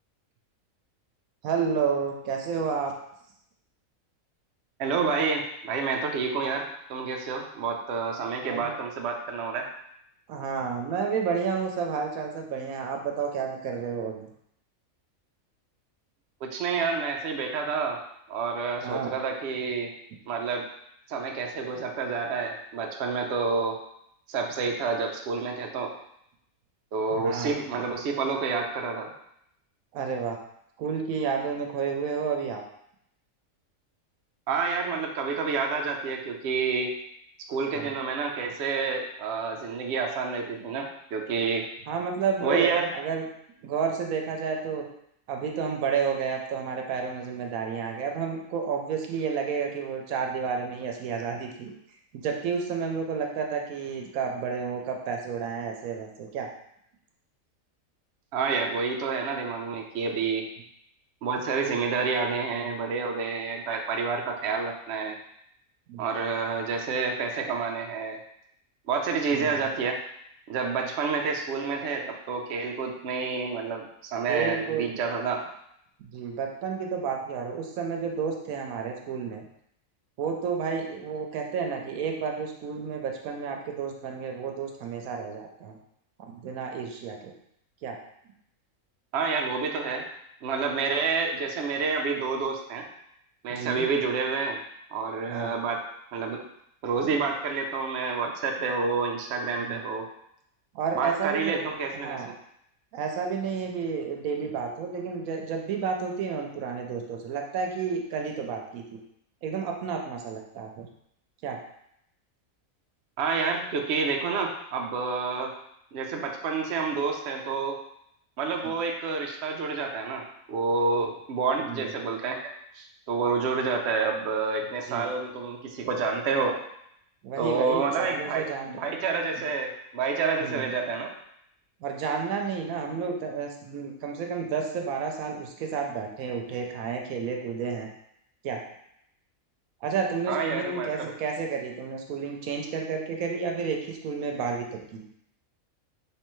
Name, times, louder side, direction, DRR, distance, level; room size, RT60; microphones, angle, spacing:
voice 1, 1.4-2.9 8.4-8.7 10.3-14.3 18.8-19.1 27.1-27.6 29.9-30.4 30.8-32.6 37.7-37.9 41.9-43.2 43.6-44.8 45.3-51.7 52.2-56.5 65.9-66.1 69.3-69.6 74.3-74.9 76.1-79.5 80.2-85.8 86.2-87.3 87.8-88.0 93.5-93.9 95.3-95.5 99.6-99.8 100.7-102.3 102.9-109.0 109.4-110.9 111.4-111.6 118.6-118.7 121.7-121.9 124.9-125.1 127.2-128.7 130.4-130.7 131.8-137.9 138.4-138.6 139.8-145.0, right 6 dB, 80° right, 2 dB, 1.1 m, -31 dB
voice 2, 4.8-9.7 16.4-18.0 18.3-19.9 20.3-20.6 21.1-23.8 24.3-25.9 26.9-29.1 34.5-36.9 37.5-41.7 42.4-42.9 58.3-60.4 61.2-65.2 66.0-68.2 68.9-70.0 70.5-75.4 89.1-90.1 90.4-92.9 93.4-94.6 94.9-95.8 96.1-96.4 96.8-100.1 100.9-102.2 113.2-115.5 115.9-117.8 118.4-122.4 122.7-126.6 127.4-131.1 140.3-141.1, right 4 dB, 65° right, 2 dB, 0.7 m, -29 dB
3.3 x 3.3 x 3.0 m, 0.73 s
omnidirectional pair, 1.5 m